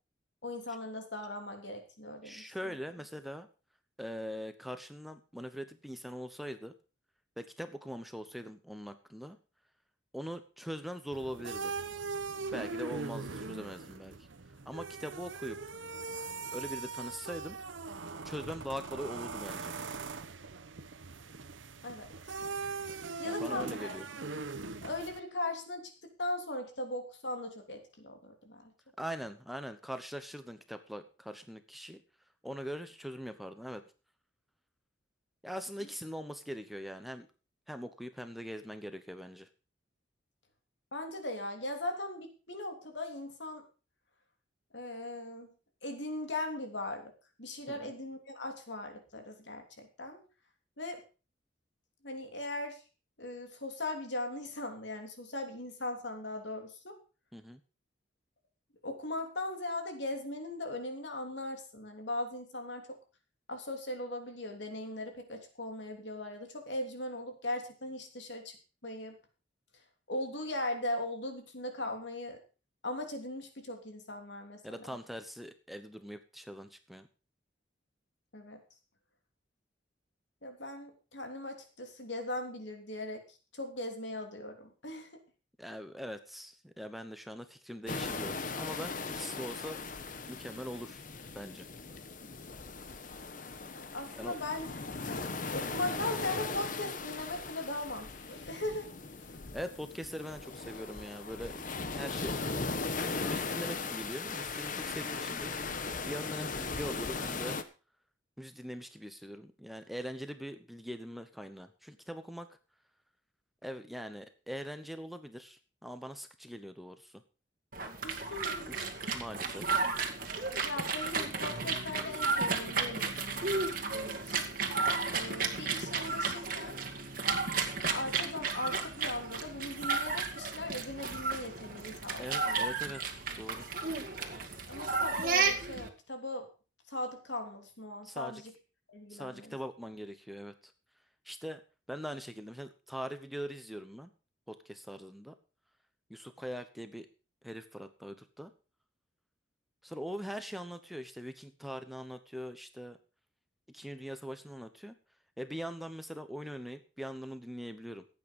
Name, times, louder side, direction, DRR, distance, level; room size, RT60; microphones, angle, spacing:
voice 1, 0.4-2.8 21.8-22.4 23.2-23.9 24.8-28.7 40.9-43.6 44.7-45.5 45.8-47.1 47.4-50.2 50.8-51.0 52.0-52.8 53.2-57.0 58.8-62.9 63.5-68.6 68.8-69.2 70.1-72.4 72.8-74.6 78.3-78.6 80.4-85.1 93.7-95.2 95.5-98.9 118.0-118.7 120.6-123.1 123.8-124.5 125.1-126.8 127.9-132.6 134.7-136.5 136.9-138.5 138.9-139.6, left 1 dB, 70° left, 4 dB, 3.1 m, -39 dB
voice 2, 2.2-3.5 4.0-6.7 7.4-9.4 10.1-11.7 12.5-14.2 14.7-15.6 16.5-17.6 18.2-19.7 23.2-24.0 29.0-32.0 32.4-33.8 35.4-37.3 37.7-39.5 47.7-47.8 57.3-57.6 74.6-77.1 85.6-89.8 90.3-91.0 91.3-91.7 94.1-94.4 99.5-101.6 101.9-102.7 103.0-105.5 106.1-107.6 108.4-112.5 113.6-117.2 118.7-119.8 132.2-133.7 138.0-138.4 139.1-140.7 141.2-141.6 141.9-144.1 144.5-145.3 146.1-147.1 147.4-148.5 149.8-153.0 153.7-154.9 155.4-158.1, equal, ahead, 8 dB, 0.8 m, -42 dB
sound 1, 11.1-25.2, right 4 dB, 85° right, 0.9 m, -40 dB
sound 2, 87.9-107.6, left 4 dB, 45° left, 1.1 m, -38 dB
sound 3, 117.7-135.9, right 4 dB, 50° right, 2.0 m, -33 dB
16.0 x 8.8 x 5.2 m, 0.35 s
head